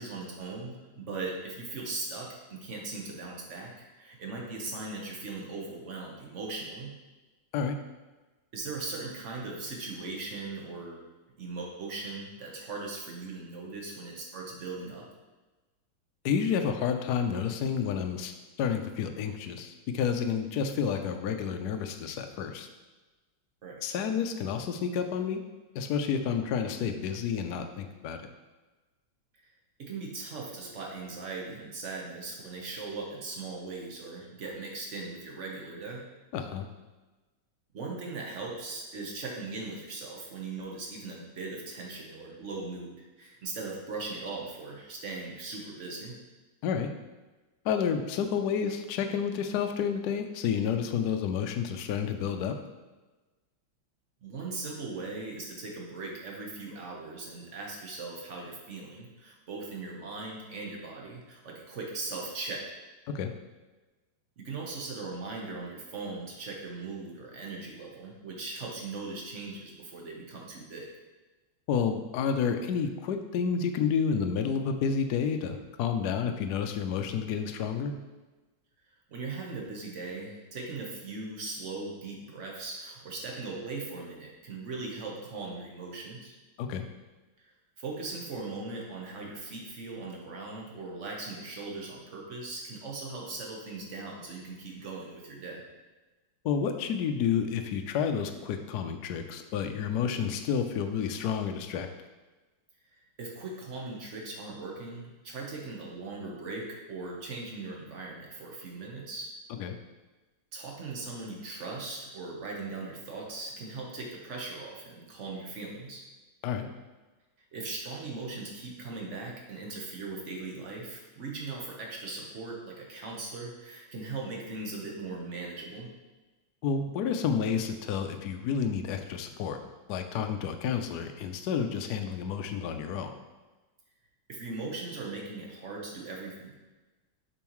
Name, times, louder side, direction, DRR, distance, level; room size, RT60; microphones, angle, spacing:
voice 1, 0.0-6.9 8.5-11.1 11.4-15.0 23.6-23.8 29.4-29.5 29.8-36.0 37.7-46.2 54.2-62.6 64.4-70.9 79.1-86.3 87.4-87.5 87.8-95.6 103.2-109.3 110.5-116.0 117.5-125.9 134.3-136.5, right 3 dB, 45° right, -1 dB, 1.1 m, -39 dB
voice 2, 16.2-22.7 23.8-25.4 25.7-28.2 36.3-36.7 46.6-46.9 47.6-52.5 63.1-63.3 71.7-77.9 86.6-86.8 96.4-101.9 109.6-109.8 116.4-116.7 126.6-129.6 129.9-133.1, left 7 dB, 85° left, 6 dB, 0.8 m, -30 dB
7.0 x 5.4 x 3.0 m, 1.2 s
omnidirectional pair, 2.4 m